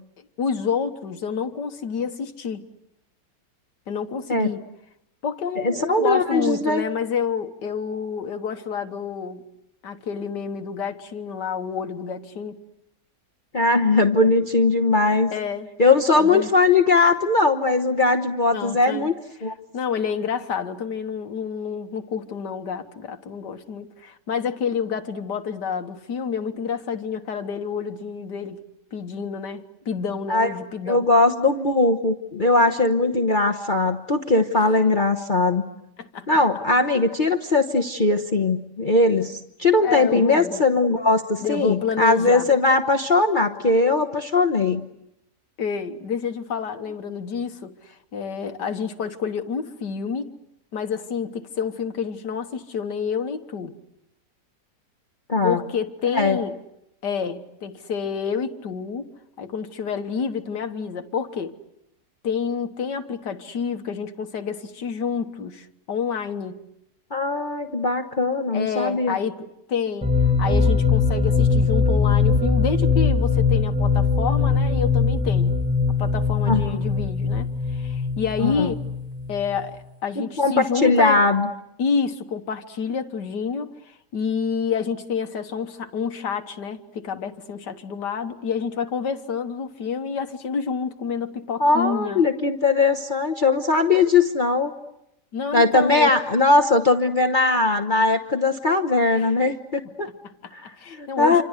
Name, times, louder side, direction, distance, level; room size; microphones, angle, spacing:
voice 1, 0.4-2.7 3.9-4.6 5.2-9.5 9.8-12.6 15.3-15.7 16.2-16.5 18.5-19.1 19.4-28.6 28.9-31.1 36.0-36.3 39.8-40.6 41.4-42.5 45.6-50.3 50.7-53.7 55.4-56.6 57.0-59.0 59.4-61.5 62.2-66.6 68.5-69.4 69.7-75.6 76.0-78.8 79.3-81.2 81.8-92.2 95.3-96.1 99.1-99.3 100.2-101.4, left 6 dB, 85° left, 2.0 m, -28 dB
voice 2, 5.6-6.8 13.5-15.3 15.8-19.1 19.4-19.5 30.3-30.5 30.9-35.6 36.3-44.8 55.3-55.6 56.1-56.4 67.1-69.2 76.5-76.6 78.4-78.7 80.2-81.5 91.6-94.7 95.5-100.1 100.5-100.7 101.0-101.4, left 3 dB, 35° left, 1.2 m, -20 dB
sound 1, 70.0-79.7, left 5 dB, 5° right, 2.9 m, -21 dB
28.0 x 26.0 x 8.1 m
omnidirectional pair, 1.8 m